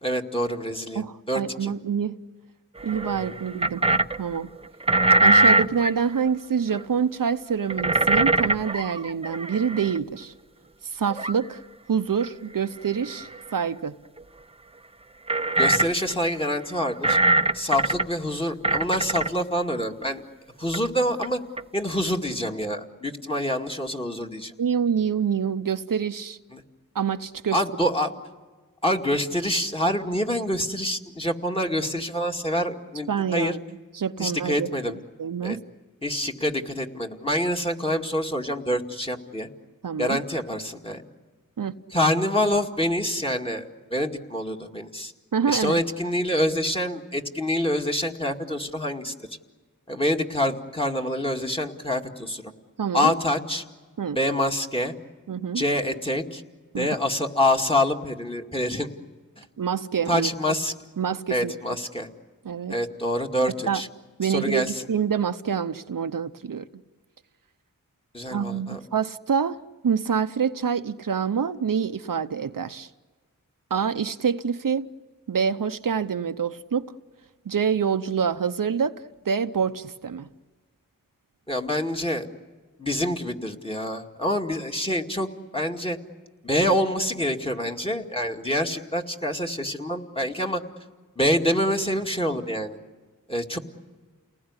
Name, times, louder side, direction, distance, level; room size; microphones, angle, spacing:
voice 1, 0.0-1.0 1.3-1.7 15.6-17.2 17.5-20.2 20.6-21.4 21.7-24.5 26.5-26.6 27.5-28.1 28.8-33.6 34.2-34.9 35.4-35.6 36.0-39.5 40.0-41.0 41.9-45.1 45.5-49.1 49.9-52.4 52.9-53.6 54.2-54.9 55.6-56.4 56.8-58.9 59.4-59.5 60.1-60.7 61.3-62.1 62.7-63.9 64.2-64.7 68.1-68.8 81.5-82.3 82.8-85.3 85.5-86.0 86.4-90.6 91.2-92.8 93.3-93.6, equal, 15° left, 2.2 m, -26 dB
voice 2, 1.0-2.2 2.8-3.8 4.2-4.5 5.2-10.3 10.9-11.6 11.9-13.9 24.6-26.4 26.9-27.6 33.1-33.6 33.9-34.7 35.2-35.6 39.8-40.2 41.6-41.7 45.3-45.8 52.8-53.2 54.0-54.2 55.3-55.6 56.7-56.9 59.6-60.5 61.0-61.5 62.4-62.8 63.7-63.8 64.2-66.7 68.3-72.9 73.7-74.9 75.3-76.9 77.5-78.9 79.3-80.3, right 7 dB, 75° right, 0.8 m, -26 dB
sound 1, 2.8-4.2 4.8-5.9 6.8-6.9 7.7-10.0 11.1-11.3 12.2-12.3 13.1-13.4 15.3-16.1 16.5-16.6 17.0-18.1 18.6-19.3 20.7-20.8 21.2-21.3 21.6-21.7, right 2 dB, 15° right, 0.7 m, -22 dB
29.5 x 19.5 x 9.7 m
wide cardioid pair, 50°, 33 cm